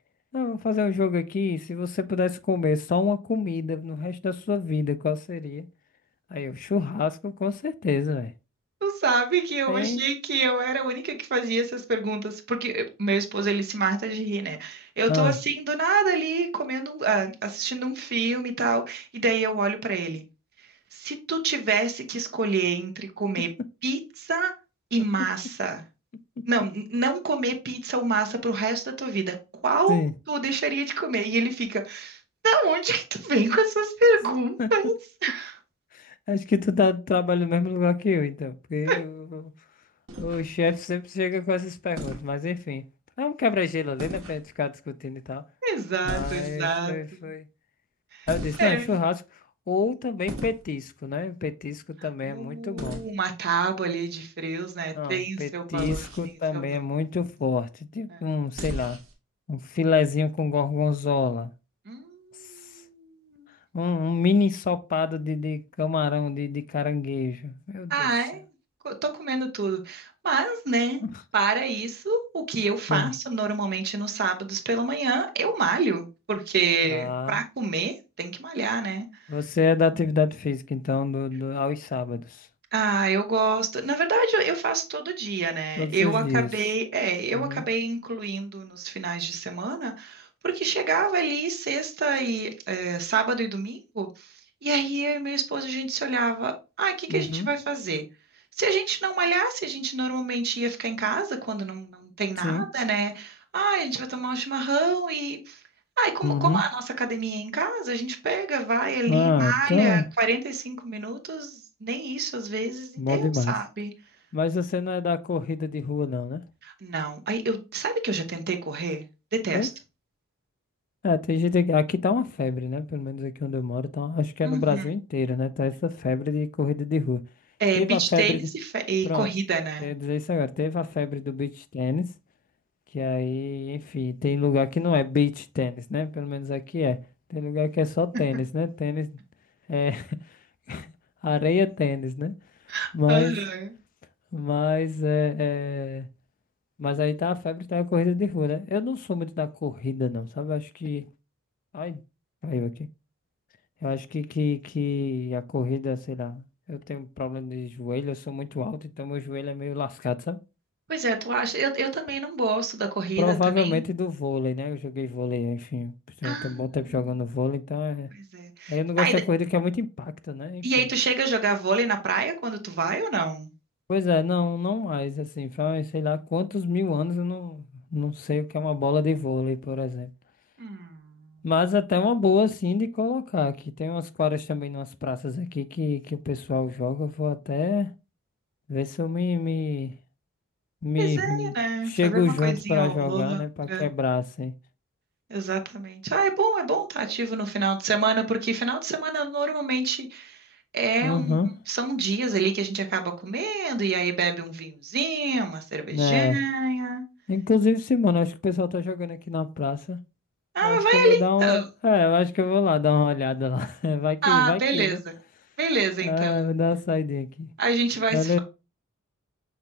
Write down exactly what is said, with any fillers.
Não, vou fazer um jogo aqui. Se você pudesse comer só uma comida no resto da sua vida, qual seria? Aí, o churrasco, com certeza, velho. Tu sabe que eu Tem. achei que eu era a única que fazia essas perguntas, porque meu esposo ele se mata de rir, né? Eu tô Ah, assim, do nada ali, comendo, ah, assistindo um filme e tal, e daí eu olho pra ele. Se tu tivesse que escolher entre comer pizza e massa, não, não comer pizza ou massa pro resto da tua vida, qual sim. tu deixaria de comer? E ele fica, da onde que tu vem com essas perguntas? Acho que tu tá trabalhando no mesmo lugar que eu, então. Porque o, o chefe sempre chega com essas perguntas. Mas enfim. É um quebra-gelo ali, né? Pra gente ficar discutindo e tal. Exato, Mas foi, exato. foi. Aí eu disse, não, É, churrasco. Ou também petisco, né? Petisco também é muito bom. uma tábua ali de frios, né? Não, Tem seu valor, petisco tem seu também é valor. muito forte. Tipo um, sei lá, um filezinho com gorgonzola. Hum, Um, um mini ensopado de, de camarão, de, de caranguejo. Meu Deus do ai, céu. co- tô comendo tudo. Mas, né, para isso, o que eu Hum. faço normalmente nos sábados pela manhã, eu malho. Porque Ah, para comer, tem que malhar, né? você é da atividade física, então, do, do- aos sábados. Ah, eu gosto. Na verdade, eu eu faço todo dia, né? Todos Eu os dias. acabei, é, eu Uhum. acabei incluindo nos finais de semana, porque chegava ali sexta e é, sábado e domingo, e aí eu e meu esposo a gente se olhava, ah, o que que a gente vai Uhum. fazer? Se a gente não malhasse, a gente normalmente ia ficar em casa quando não, não tem Sim. nada, né? Ah, a gente vai tomar um chimarrão e ah, como, como a Uhum. nossa academia é em casa, a gente pega, vai ali, Ah, malha então, quarenta e cinco minutos, nem isso às vezes, e bom deu, demais. sabe? Mas você não é da corrida de rua, não, né? Não. Aí eu, sabe que eu já tentei correr? Foi? Detesto. É, tem gente aqui, aqui tá uma febre, né? Pelo menos aqui onde eu moro, tá, acho que é no Brasil Uhum. inteiro, né? Tá essa febre de corrida de rua. É, Teve a beach febre tênis de... e, fe- e Pronto, corrida, eu né? ia dizer isso agora. Teve a febre do beach tennis, que aí, enfim, tem lugar que não é beach tennis, né? Pelo menos aqui é. Tem lugar que é só tênis, né? Tênis é areia tênis, né? Mas, Aham. mas é, é- mas aí tá a febre, tá a corrida de rua, né? Eu não sou muito da corrida, não, sabe? Eu acho que. Ai, caiu aqui. Eu acho que, que, que a corrida, sei lá, eu tenho um problema de joelho, eu sou muito alto, então meu joelho é meio lascado, sabe? Pois é, tu acha? Eu, eu também não gosto da corrida também. Provavelmente do vôlei, né? Eu joguei vôlei, enfim, eu tenho um bom tempo jogando vôlei, então é. Pois é. Aí eu não gosto da Aí, corrida que é muito impacto, né? e aí tu Enfim. chega a jogar vôlei na praia quando tu vai ou não? Pois é, não, não mais, assim, faz sei lá quantos mil anos eu não, não sei o que é uma bola de vôlei, por exemplo. Hum. Mas até uma boa, assim, de colocar aqui. Tem umas quadras também, umas praças aqui que, que o pessoal joga, eu vou até ver se eu me, me Pois é, me né? Fazer chego uma junto coisinha para ou jogar, né? Para outra. quebrar, assim. Exatamente. Ah, é bom, é bom estar ativo no final de semana, porque final de semana normalmente é um, Uhum. são dias ali que a gente acaba comendo e aí bebe um vinhozinho, uma É. cervejinha. Inclusive, Simone, acho que o pessoal tá jogando aqui na praça. Eu Ah, acho vai que eu vou ali dar uma. então. É, eu acho que eu vou lá dar uma olhada lá. Vai que, Ah, vai que, né? beleza. Beleza, Ah, então. vou dar uma saidinha aqui. A gente vai se Valeu.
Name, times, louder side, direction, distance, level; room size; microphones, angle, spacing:
voice 1, 0.3-5.7 6.3-8.3 9.7-10.0 15.1-15.4 29.9-30.1 34.6-34.7 36.0-39.5 40.2-42.8 43.2-45.4 46.0-47.4 48.3-49.1 49.7-53.0 54.9-59.0 59.5-61.5 63.7-68.1 71.0-71.1 72.9-73.1 76.8-77.4 79.3-82.2 85.8-86.5 87.3-87.6 97.1-97.5 102.4-102.6 106.2-106.6 109.1-110.0 113.0-113.5 114.3-116.4 119.5-119.7 121.0-127.2 127.8-128.5 129.0-129.3 129.8-132.1 132.9-137.0 137.3-139.1 139.7-140.2 140.7-140.9 141.2-142.3 142.9-143.3 144.3-146.1 146.8-151.1 151.7-152.0 152.4-152.9 153.8-160.4 163.2-165.9 166.2-168.1 168.7-170.9 173.9-180.1 181.4-187.9 188.7-189.9 190.8-191.6 191.9-194.5 201.0-201.5 205.9-206.4 207.3-210.0 210.6-215.0 216.0-217.5 218.1-218.4, left 5 dB, 40° left, 0.3 m, -26 dB
voice 2, 8.8-20.3 20.9-23.5 23.8-24.5 24.9-25.8 26.4-29.4 29.6-30.0 30.3-32.2 32.4-34.9 35.2-35.6 38.8-39.0 45.6-47.3 48.1-48.3 48.6-49.0 52.0-56.8 58.1-58.2 61.9-63.5 67.9-68.4 68.8-71.0 71.3-79.1 82.7-94.1 94.6-96.5 96.8-98.0 98.6-105.6 106.0-113.9 116.6-119.0 119.3-119.7 124.4-124.9 127.6-129.9 142.7-143.7 160.9-163.8 166.2-167.1 168.3-169.1 170.6-173.5 180.6-181.1 191.0-193.4 193.7-193.9 195.3-200.4 200.7-207.0 210.5-211.6 214.2-215.0 215.6-216.4 217.6-218.4, right 4 dB, 50° right, 0.8 m, -26 dB
sound 1, 40.1-40.8 42.0-42.3 44.0-44.4 46.1-46.8 48.3-49.0 50.3-50.6 52.8-53.1 55.8-56.3 58.6-59.1, right 1 dB, 70° right, 1.3 m, -36 dB
5.9 x 3.4 x 2.7 m
head